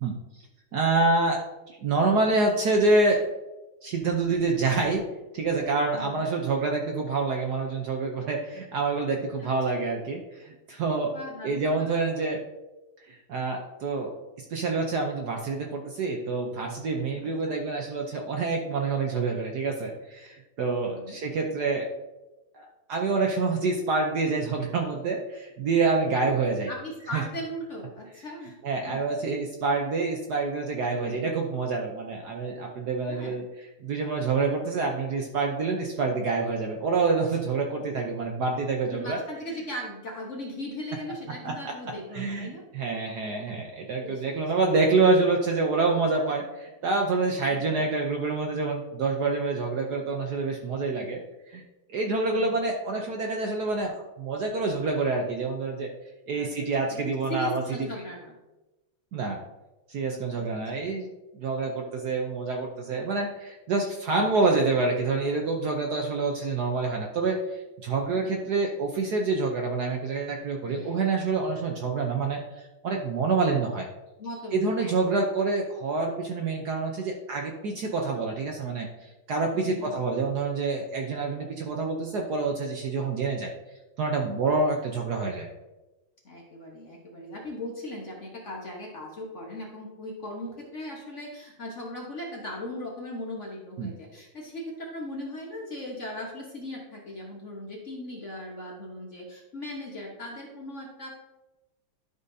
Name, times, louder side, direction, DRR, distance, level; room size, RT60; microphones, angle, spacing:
voice 1, 0.7-1.4 1.7-3.2 3.8-5.0 5.3-11.1 11.4-12.4 13.1-14.1 14.5-21.9 22.5-26.7 27.1-27.2 28.6-33.4 33.8-39.2 41.4-41.7 42.1-51.2 51.5-51.6 51.9-55.9 56.3-57.6 59.1-59.4 59.9-61.1 61.3-73.9 74.5-83.5 84.0-85.5 93.8-93.9, right 3 dB, 60° right, 1 dB, 1.1 m, -27 dB
voice 2, 9.4-9.9 11.0-11.9 17.1-17.5 20.8-21.2 26.2-28.5 28.8-29.0 29.2-29.4 31.0-31.3 33.1-33.4 38.9-42.6 44.0-44.5 47.5-47.9 52.3-52.5 56.3-56.5 56.9-58.3 60.3-60.6 68.1-68.3 70.7-71.1 74.2-75.0 79.5-80.3 86.2-101.1, left 1 dB, 40° left, -1 dB, 1.3 m, -39 dB
12.0 x 5.4 x 2.7 m, 1.0 s
omnidirectional pair, 2.3 m